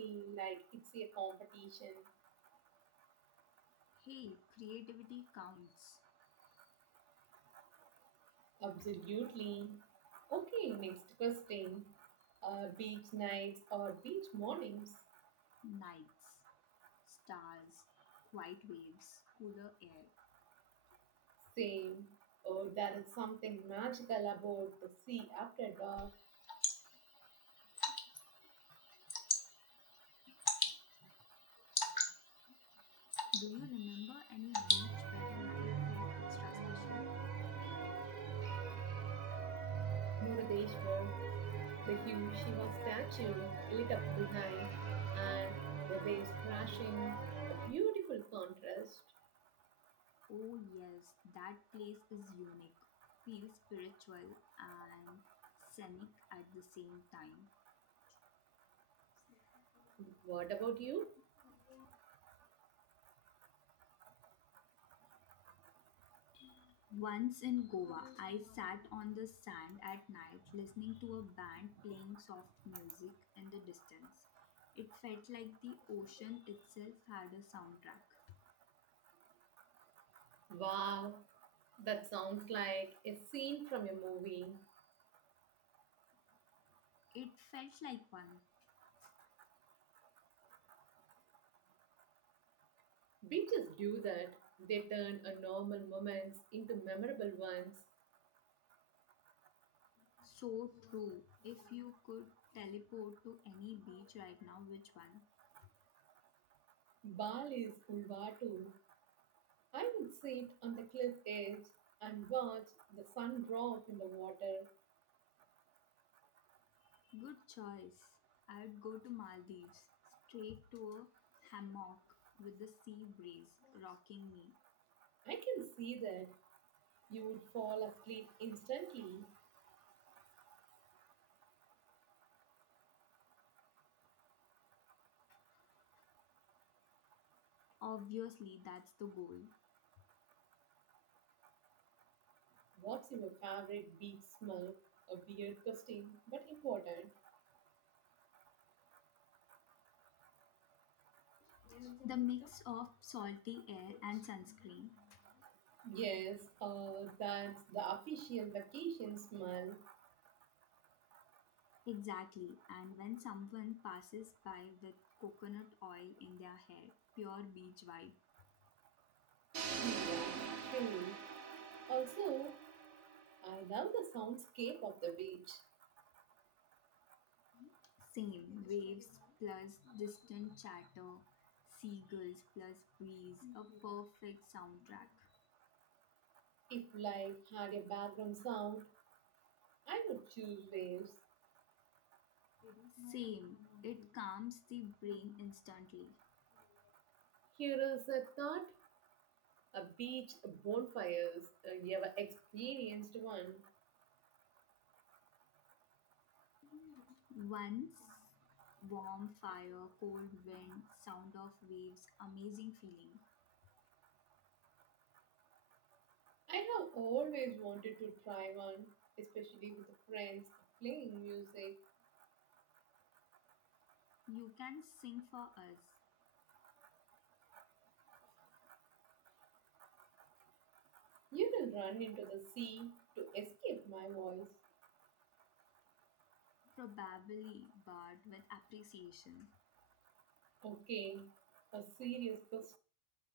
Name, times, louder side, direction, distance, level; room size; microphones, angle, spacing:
voice 1, 0.0-2.0 8.6-9.8 10.3-11.8 12.4-14.9 21.6-22.1 22.4-26.1 40.2-41.1 41.9-44.7 45.1-45.6 45.9-47.2 47.5-49.0 60.2-61.1 80.5-81.2 81.8-84.6 93.2-97.7 107.0-108.7 109.7-111.6 112.0-112.6 112.9-114.7 125.3-126.3 127.1-129.3 142.8-144.8 145.1-147.1 155.8-159.8 169.8-171.2 171.9-172.6 173.4-175.6 186.7-188.8 189.9-191.1 197.6-198.7 199.7-203.6 216.5-218.9 219.2-220.4 220.8-221.7 227.5-227.6 231.3-234.5 240.6-241.3 241.7-242.8, right 9 dB, 70° right, 0.8 m, -42 dB
voice 2, 4.0-6.0 15.6-16.4 17.1-17.8 18.3-20.1 33.3-37.0 50.3-52.7 53.3-55.2 55.7-57.5 59.3-60.2 61.5-61.9 66.3-74.1 74.7-78.4 87.1-88.4 89.0-89.1 100.0-105.2 117.0-118.1 118.5-119.9 120.3-121.1 121.4-122.0 122.4-124.5 137.8-139.5 151.6-155.4 161.9-168.2 177.5-177.8 178.1-181.2 181.7-185.3 192.6-196.1 196.6-196.9 206.6-208.3 208.8-213.2 224.3-225.8 236.8-239.5, left 11 dB, 75° left, 1.1 m, -48 dB
Water / Drip, 26.0-35.4, left 2 dB, 20° left, 0.7 m, -42 dB
sound 1, 34.6-47.7, right 6 dB, 40° right, 0.8 m, -42 dB
sound 2, 169.5-173.6, right 6 dB, 85° right, 1.2 m, -45 dB
7.9 x 3.3 x 5.1 m
omnidirectional pair, 1.4 m